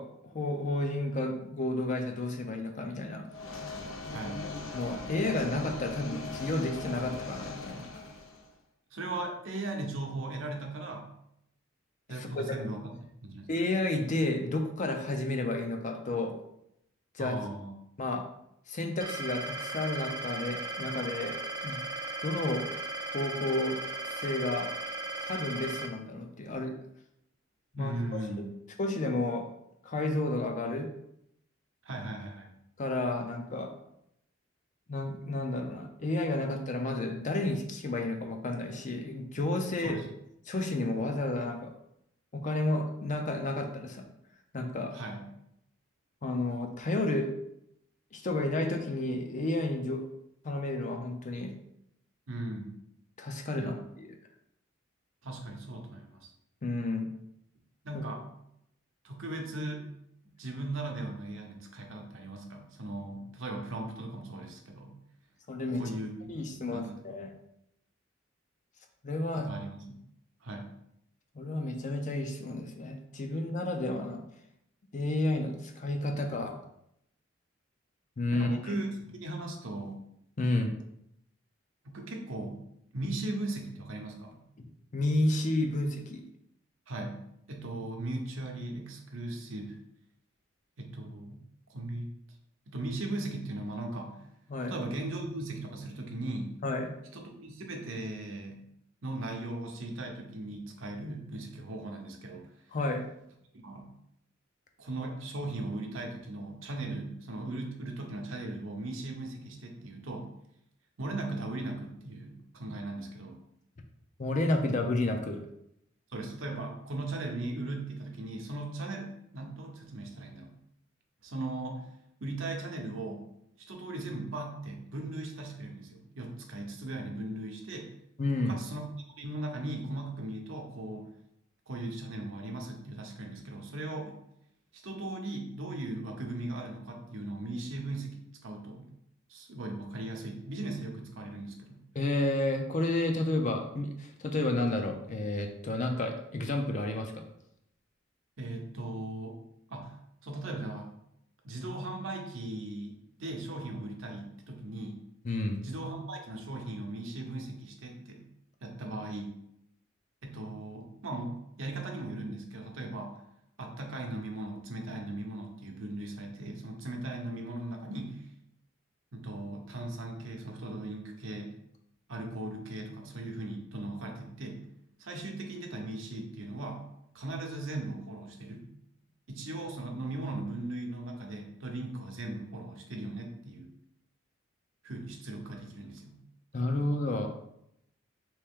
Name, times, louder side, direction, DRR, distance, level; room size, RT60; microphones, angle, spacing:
voice 1, 0.0-3.3 4.7-7.9 12.1-12.6 13.5-16.4 17.1-17.4 18.0-18.2 18.7-21.4 21.6-21.8 22.2-22.7 23.1-23.8 24.1-24.7 25.2-26.7 27.7-28.5 28.8-29.4 29.8-30.9 32.8-33.7 34.9-40.0 40.5-41.7 42.3-44.0 44.5-44.9 46.2-47.3 48.1-50.0 50.4-51.5 53.2-54.1 56.6-57.1 57.9-58.0 65.5-65.8 66.3-67.3 69.0-69.5 71.3-74.2 74.9-76.5 78.2-78.6 80.4-80.7 84.9-86.2 94.5-94.7 96.6-96.9 102.7-103.0 114.2-115.4 128.2-128.6 141.9-147.1 155.2-155.6 186.5-187.3, left 2 dB, 40° left, 4 dB, 0.5 m, -31 dB
sound 1, 3.3-8.5, left 3 dB, 85° left, 0.6 m, -40 dB
voice 2, 8.9-11.1 12.1-12.8 13.2-13.5 17.2-17.7 27.8-28.5 31.8-32.5 39.8-40.1 44.9-45.3 52.3-52.7 53.6-53.8 55.2-56.3 57.8-58.2 59.0-59.9 60.4-65.0 65.7-67.2 69.3-70.0 70.4-70.7 78.3-80.0 81.8-82.6 82.9-84.4 86.9-87.2 87.5-89.8 90.8-91.4 91.7-92.1 92.7-94.2 94.7-96.6 97.1-98.6 99.0-102.5 103.6-103.9 104.8-110.3 111.0-113.4 116.1-120.6 121.2-121.9 122.2-123.2 123.7-127.9 128.4-128.8 129.2-131.1 131.7-134.2 134.7-138.9 139.3-141.8 148.4-149.4 149.7-150.0 150.2-150.9 151.4-155.0 155.6-158.3 158.6-159.3 160.2-163.1 163.6-168.3 169.1-171.6 172.1-174.6 175.0-176.9 177.1-178.7 179.3-183.7 184.8-186.2 186.8-186.9, right 2 dB, 80° right, 2 dB, 0.8 m, -38 dB
sound 2, 19.0-25.9, right 2 dB, 20° right, 0.3 m, -37 dB
3.3 x 3.0 x 3.5 m, 0.76 s
head